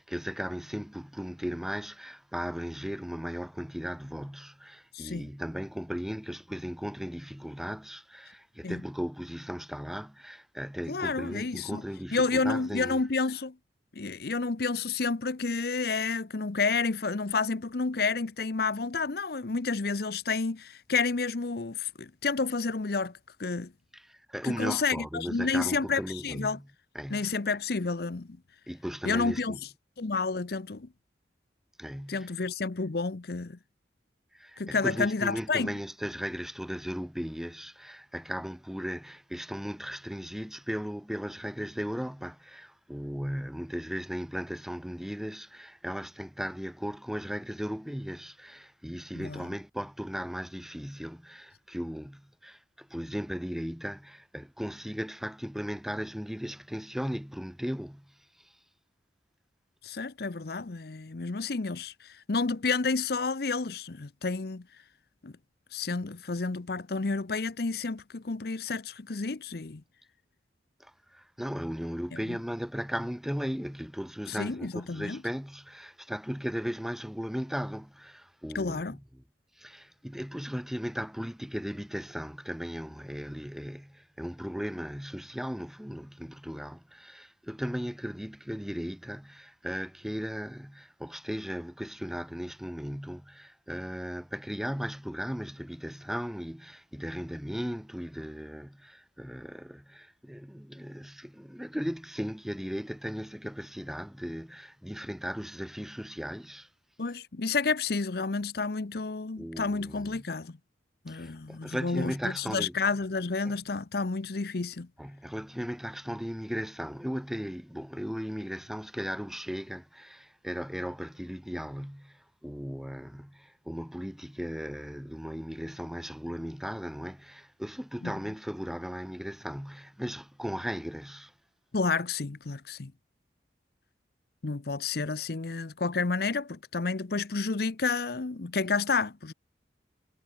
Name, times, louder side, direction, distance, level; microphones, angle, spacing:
voice 1, 0.0-13.0 23.9-26.6 26.9-27.4 28.7-29.6 31.8-32.3 34.3-58.5 70.8-79.0 79.6-106.7 109.4-110.3 111.1-112.8 113.4-113.6 115.0-131.3, equal, ahead, 0.8 m, -37 dB
voice 2, 4.9-5.3 8.6-8.8 10.9-11.8 12.1-13.6 14.0-23.7 24.4-26.6 27.1-28.4 29.0-29.6 30.0-30.9 32.1-33.6 34.6-35.7 49.1-49.5 59.8-64.6 65.2-65.3 65.7-69.8 72.1-72.4 74.3-75.2 78.5-78.9 107.0-110.6 111.0-114.9 128.0-128.1 131.7-132.9 134.4-139.3, left 4 dB, 60° left, 0.7 m, -30 dB
head